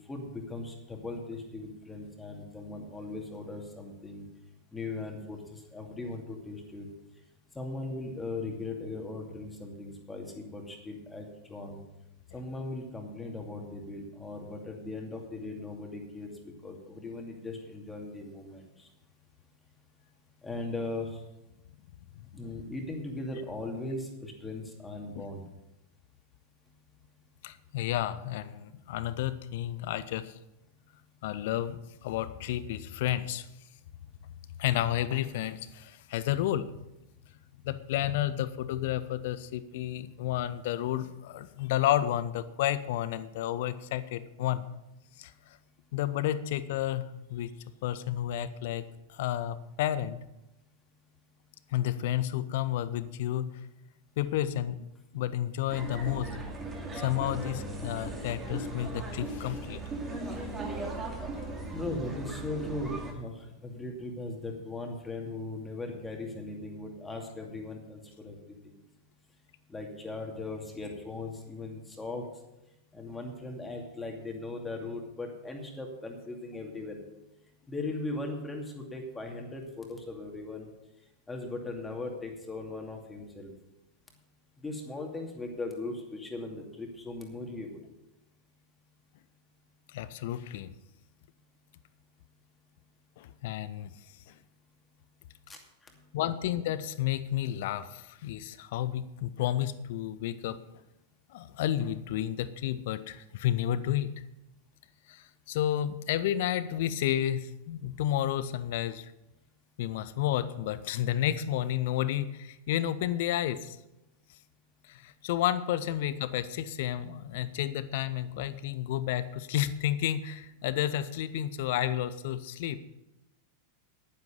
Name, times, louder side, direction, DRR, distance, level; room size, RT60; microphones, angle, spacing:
voice 1, 0.1-4.3 4.7-6.9 7.5-11.8 12.3-18.9 20.4-21.2 22.3-25.5 61.7-68.4 68.6-68.8 69.7-72.2 72.9-77.0 77.7-80.7 81.3-83.5 84.6-87.8 95.5-95.9 115.9-116.0, left 2 dB, 10° left, 2 dB, 2.4 m, -39 dB
voice 2, 27.4-30.3 31.2-33.5 34.6-36.7 37.6-44.6 45.2-45.3 45.9-47.0 47.3-47.5 47.8-48.8 49.1-50.2 51.7-53.5 54.2-54.9 55.1-56.4 56.9-59.8 89.9-90.7 93.2-93.9 96.1-100.6 101.3-104.1 105.1-109.1 109.8-113.8 114.9-122.8, left 12 dB, 50° left, 15 dB, 0.7 m, -31 dB
sound 1, 55.7-63.1, right 2 dB, 15° right, 2.6 m, -38 dB
10.5 x 10.0 x 5.4 m, 0.92 s
figure-of-eight pair, 90°, 0 cm